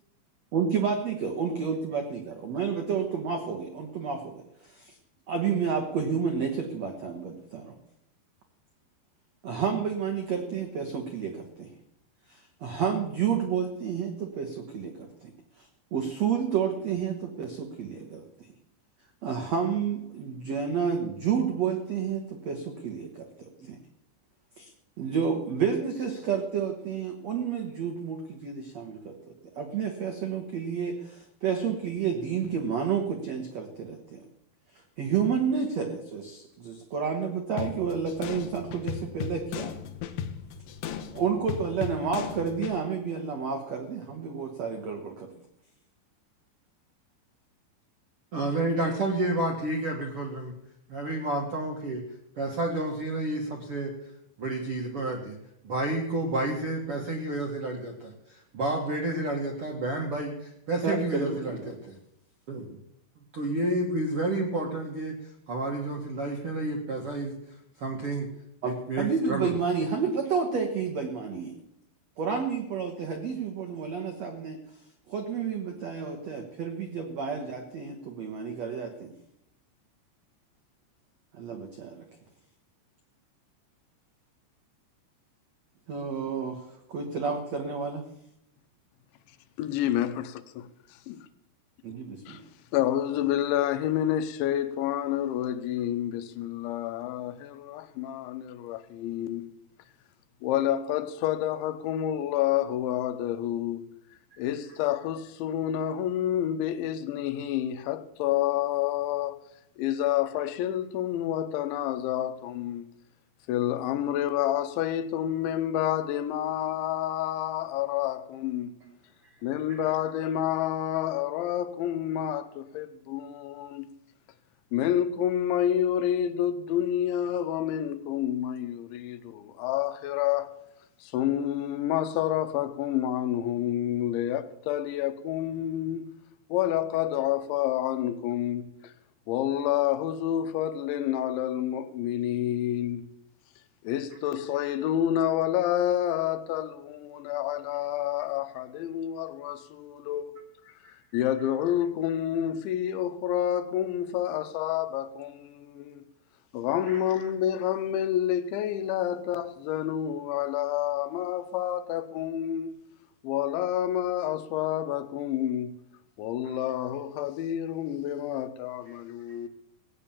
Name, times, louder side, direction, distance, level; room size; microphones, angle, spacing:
voice 1, 0.5-4.4 4.8-5.0 5.3-7.8 9.4-11.7 12.3-15.3 15.6-18.2 19.2-23.3 23.6-23.8 24.6-24.7 25.0-29.2 29.5-34.2 34.7-39.7 41.1-45.3 60.8-61.7 68.6-71.5 72.2-74.6 75.1-79.1 81.3-82.0 85.9-86.6 86.9-88.0 91.8-92.4 104.3-104.4 118.8-118.9 119.2-119.3 119.7-119.8 150.8-150.9 156.8-157.0 166.4-166.5 168.9-169.0, right 6 dB, 85° right, 1.4 m, -30 dB
sound 1, 37.6-42.8, left 8 dB, 70° left, 2.3 m, -36 dB
voice 2, 48.3-50.5 50.9-52.0 52.3-53.9 54.4-55.4 55.6-62.0 62.5-62.8 63.3-65.2 65.5-67.4 67.8-68.3 68.6-69.5, right 2 dB, 70° right, 1.4 m, -30 dB
voice 3, 89.6-90.7 91.1-91.2 92.3-92.4 92.7-99.4 100.4-103.9 104.4-109.4 109.8-112.8 113.5-118.7 119.4-123.9 124.7-130.5 131.0-136.1 136.5-138.9 139.3-143.0 143.8-150.4 150.7-150.8 151.1-156.0 156.5-162.7 163.2-165.7 166.2-169.5, left 11 dB, 85° left, 3.2 m, -29 dB
17.5 x 8.9 x 7.1 m
omnidirectional pair, 5.2 m